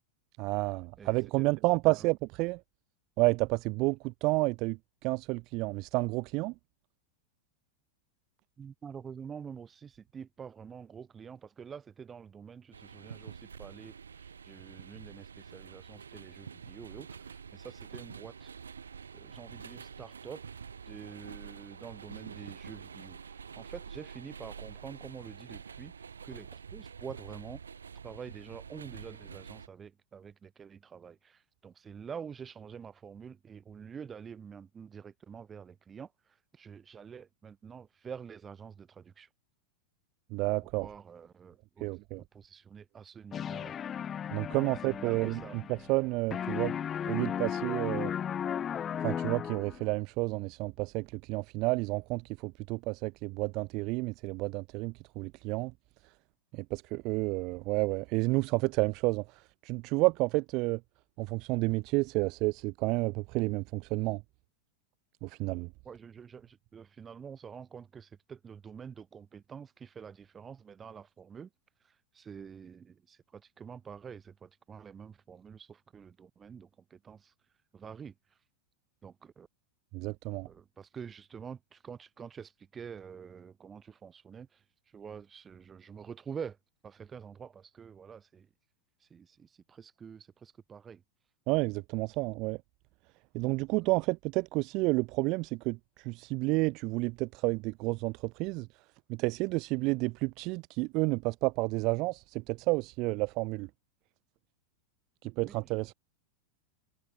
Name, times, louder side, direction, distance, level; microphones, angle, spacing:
voice 1, 0.4-2.6 3.2-6.5 40.3-40.9 41.8-42.2 44.3-46.8 47.0-48.1 49.0-55.7 56.5-60.8 61.2-64.2 65.2-65.7 79.9-80.5 91.5-92.6 93.3-98.7 99.1-103.7 105.2-105.9, right 24 dB, 40° right, 0.3 m, -30 dB
voice 2, 1.0-1.5 1.9-2.1 8.6-18.5 19.1-20.4 20.9-27.6 28.0-39.3 40.8-41.9 42.3-43.8 44.6-45.6 65.8-71.5 71.8-77.3 77.7-78.1 79.0-79.5 80.5-84.6 84.9-86.6 86.8-88.5 89.0-91.0 105.2-105.6, right 7 dB, 20° right, 0.9 m, -47 dB
sound 1, 12.7-29.7, right 6 dB, 70° right, 1.3 m, -47 dB
sound 2, 43.3-46.1 46.3-49.9, left 8 dB, 25° left, 0.6 m, -35 dB
figure-of-eight pair, 90°, 0 cm